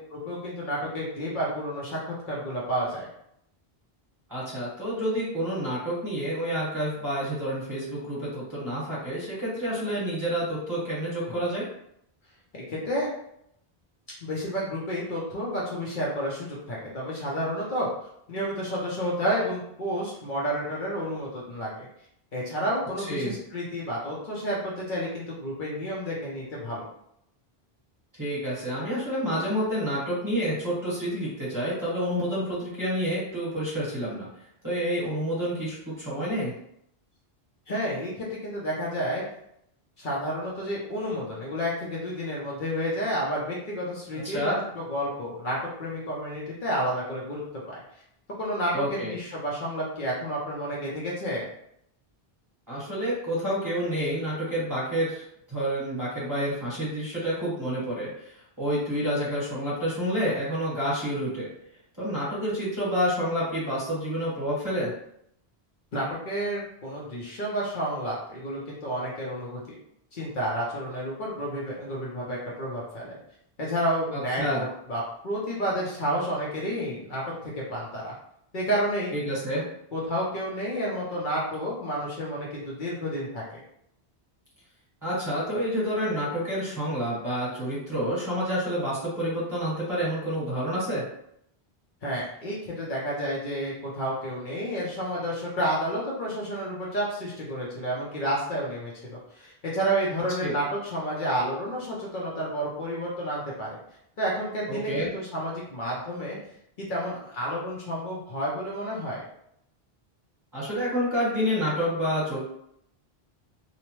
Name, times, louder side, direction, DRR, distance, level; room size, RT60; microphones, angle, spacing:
voice 1, 0.1-3.1 11.3-11.4 12.5-13.1 14.2-17.9 18.3-21.9 22.3-26.9 37.7-39.2 40.0-47.8 48.4-51.5 65.9-69.8 70.1-73.2 73.6-78.1 78.5-79.1 79.9-83.6 92.0-103.8 104.2-106.4 106.8-109.2, equal, 55° left, -5 dB, 0.8 m, -30 dB
voice 2, 4.3-11.6 23.0-23.3 28.2-34.3 34.6-36.5 44.2-44.6 48.7-49.1 52.7-61.5 62.0-64.9 74.1-74.6 79.1-79.6 85.0-91.0 100.4-100.5 104.7-105.1 110.5-112.4, equal, 20° right, -8 dB, 1.1 m, -29 dB
2.7 x 2.1 x 3.0 m, 0.74 s
omnidirectional pair, 1.0 m